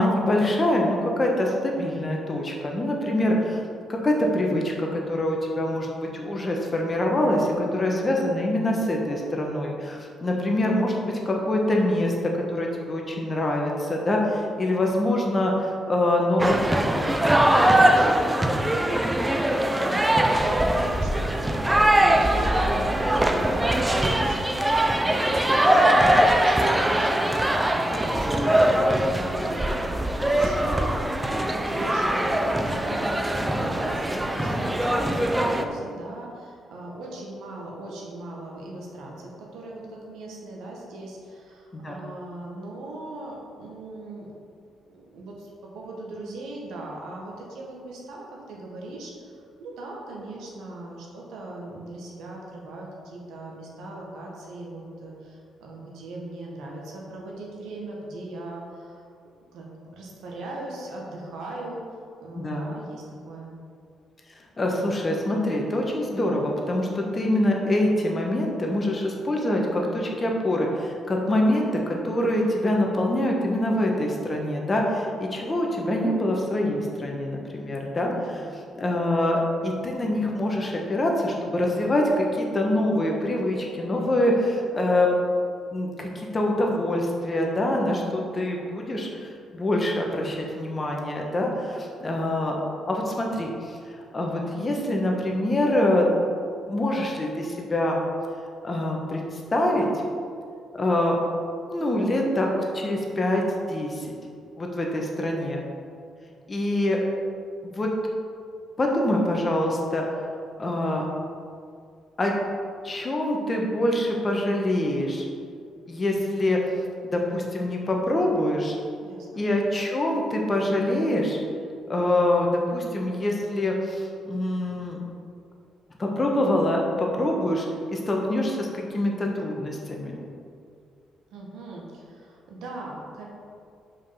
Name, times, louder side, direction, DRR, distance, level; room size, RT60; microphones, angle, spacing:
voice 1, 0.0-3.6 3.9-11.0 11.2-12.1 12.5-17.0 41.7-42.0 62.3-62.6 64.6-78.4 78.8-85.1 85.7-92.6 92.9-96.0 96.7-98.0 98.6-99.9 100.7-101.2 101.7-103.4 103.7-104.2 104.6-105.6 106.5-107.0 107.6-107.9 108.8-110.0 110.6-111.1 112.2-112.3 112.8-115.3 115.9-116.6 117.1-118.8 119.4-121.4 121.9-125.0 126.0-130.2, left 1 dB, 30° left, 0 dB, 1.3 m, -25 dB
sound 1, 16.4-35.6, right 1 dB, 10° right, 0.5 m, -22 dB
voice 2, 17.7-18.2 19.9-44.3 44.8-61.8 62.2-63.5 78.3-78.5 94.4-94.7 119.0-119.4 131.3-133.2, right 2 dB, 85° right, -2 dB, 1.5 m, -39 dB
5.5 x 5.0 x 5.7 m, 2.3 s
cardioid pair, 90°, 0 cm